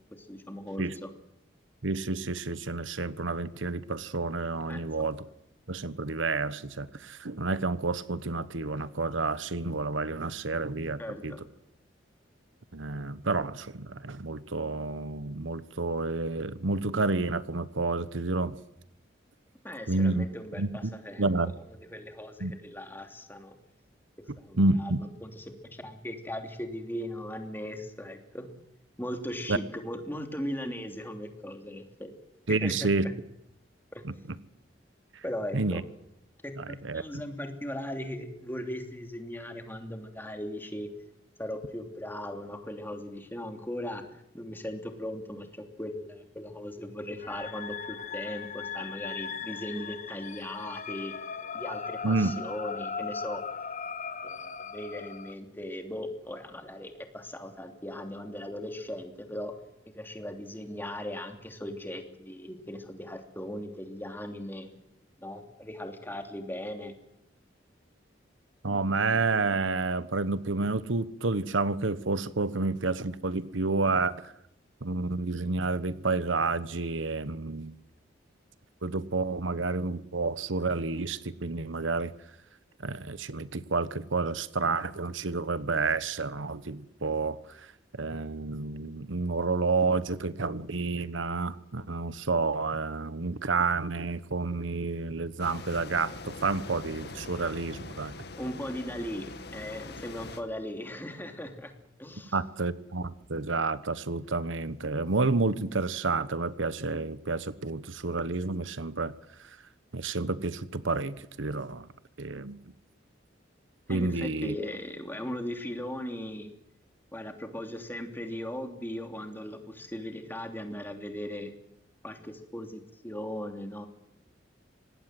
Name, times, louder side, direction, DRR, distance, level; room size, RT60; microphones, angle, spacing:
voice 1, 0.1-1.1 4.7-5.1 11.0-11.4 19.6-21.3 21.9-23.5 24.4-28.5 29.0-32.1 32.5-33.1 33.9-34.0 35.2-35.8 36.4-40.9 41.4-44.0 44.3-51.1 51.5-53.4 54.2-59.5 59.9-64.7 65.2-66.9 98.4-101.7 102.0-102.4 113.9-116.5 117.1-121.5 122.0-123.9, left 1 dB, 10° left, 4 dB, 3.0 m, -38 dB
voice 2, 1.8-5.2 5.7-11.4 12.7-18.6 19.9-20.3 20.6-20.9 21.2-21.5 22.4-22.5 24.6-25.0 29.5-29.6 32.5-33.1 34.0-34.1 35.5-35.8 36.6-37.0 52.0-52.3 68.6-74.2 74.8-77.7 78.8-82.1 82.8-87.7 87.9-98.1 102.3-109.1 109.9-111.9 112.2-112.6 113.9-114.5, right 3 dB, 90° right, 15 dB, 1.1 m, -30 dB
sound 1, 47.2-55.3, left 6 dB, 40° left, 1.3 m, -38 dB
sound 2, 95.4-100.4, left 2 dB, 60° left, 2.2 m, -43 dB
25.5 x 19.5 x 7.7 m, 0.80 s
head